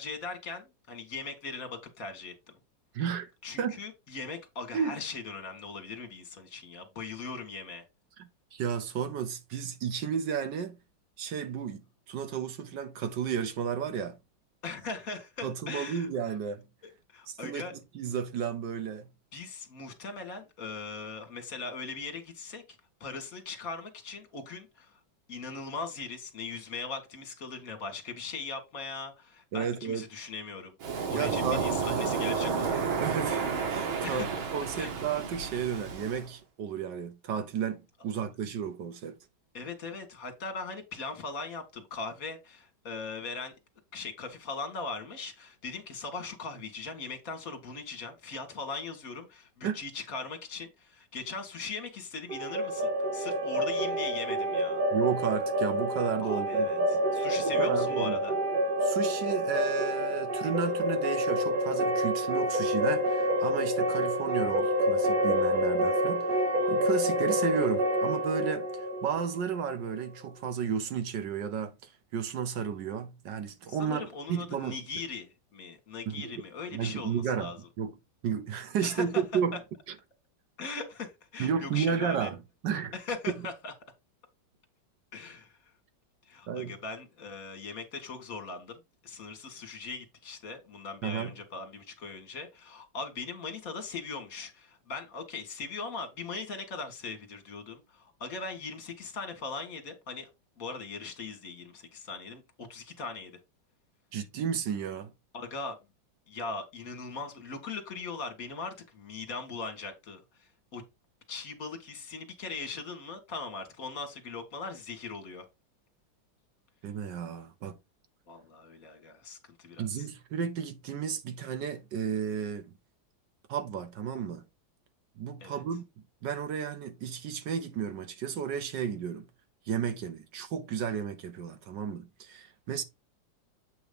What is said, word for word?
tercih ederken hani yemeklerine bakıp tercih ettim. Çünkü yemek aga her şeyden önemli olabilir mi bir insan için ya? Bayılıyorum yemeğe. Ya sorma, biz ikimiz yani şey, bu Tuna Tavus'un falan katılı yarışmalar var ya, katılmalıyız yani. Aga Sınırsız pizza falan böyle. biz muhtemelen eee, mesela öyle bir yere gitsek parasını çıkarmak için o gün inanılmaz yeriz. Ne yüzmeye vaktimiz kalır ne başka bir şey yapmaya. Ben Evet, ikimizi evet. düşünemiyorum. O Ya Recep İvedik ta sahnesi gelecek mi? evet. Tatil konsepti artık şeye döner. Yemek olur yani. Tatilden uzaklaşır o konsept. Evet evet. Hatta ben hani plan falan yaptım. Kahve e, veren şey kafe falan da varmış. Dedim ki sabah şu kahve içeceğim. Yemekten sonra bunu içeceğim. Fiyat falan yazıyorum. Bütçeyi çıkarmak için. Geçen sushi yemek istedim. İnanır mısın? Sırf orada yiyeyim diye yemedim ya. Yok artık ya, bu kadar da Abi olmaz. evet. Sushi Bu seviyor kadar musun da bu olmaz. arada? Sushi eee, türünden türüne değişiyor. Çok fazla bir kültürüm yok sushi'de. Ama işte California roll klasik bilinenlerden falan. Klasikleri seviyorum. Ama böyle bazıları var, böyle çok fazla yosun içeriyor ya da yosuna sarılıyor. Yani onlar Sanırım onun hiç adı bana... nigiri mi? Nagiri mi? Öyle bir şey olması Nigara. lazım. Yok. İşte yok. Yok. Yok, Yok şöyle. Niagara. Ben... Aga ben e, yemekte çok zorlandım. Sınırsız sushi'ciye gittik işte. Bundan bir ay Aha. önce falan, bir buçuk ay önce. Abi benim manita da seviyormuş. Ben okey seviyor ama bir manita ne kadar sevebilir diyordum. Aga ben yirmi sekiz tane falan yedim. Hani bu arada yarıştayız diye yirmi sekiz tane yedim. otuz iki tane yedi. Ciddi misin ya? Aga ya inanılmaz. Lokur lokur yiyorlar. Benim artık midem bulanacaktı. O çiğ balık hissini bir kere yaşadın mı? Tamam artık. Ondan sonraki lokmalar zehir oluyor. Deme ya. Bak, Vallahi öyle aga. Sıkıntı bizim biraz. sürekli gittiğimiz bir tane eee, pub var, tamam mı? Bu Evet. pub'ın, ben oraya hani içki içmeye gitmiyorum açıkçası. Oraya şeye gidiyorum. Yemek yemeye. Çok güzel yemek yapıyorlar, tamam mı? Mes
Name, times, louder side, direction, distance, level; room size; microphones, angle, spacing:
voice 1, 0.0-2.3 3.4-7.8 14.6-16.1 16.8-17.8 19.3-22.6 23.0-25.0 25.3-30.7 31.1-32.9 34.0-34.5 34.7-34.9 39.5-43.5 43.9-54.8 56.2-58.4 73.7-77.6 78.8-79.2 80.6-82.3 82.9-83.7 85.1-85.6 86.3-100.3 100.6-103.3 105.3-105.8 106.3-110.8 111.3-115.5 118.3-120.1 125.4-125.6, left 4 dB, 45° left, 2.0 m, -40 dB
voice 2, 2.9-3.3 3.6-3.8 4.7-5.0 8.2-10.8 11.2-14.2 15.4-16.6 17.3-17.7 17.9-19.1 29.5-30.0 30.9-31.7 33.0-33.4 33.7-39.2 49.6-49.8 54.9-57.0 57.4-58.2 58.8-71.7 72.1-74.0 74.3-74.8 76.1-76.4 76.7-77.9 78.2-79.6 79.9-80.0 81.4-82.9 86.5-86.7 91.0-91.4 104.1-105.1 116.8-117.8 119.8-122.7 123.5-124.4 125.2-125.9 126.2-129.3 129.7-132.8, right 7 dB, 65° right, 1.5 m, -33 dB
Waves surf, 30.8-36.3, right 5 dB, 90° right, 2.2 m, -31 dB
sound 1, 52.3-70.1, equal, 40° right, 0.7 m, -28 dB
8.1 x 3.0 x 5.1 m
omnidirectional pair, 2.1 m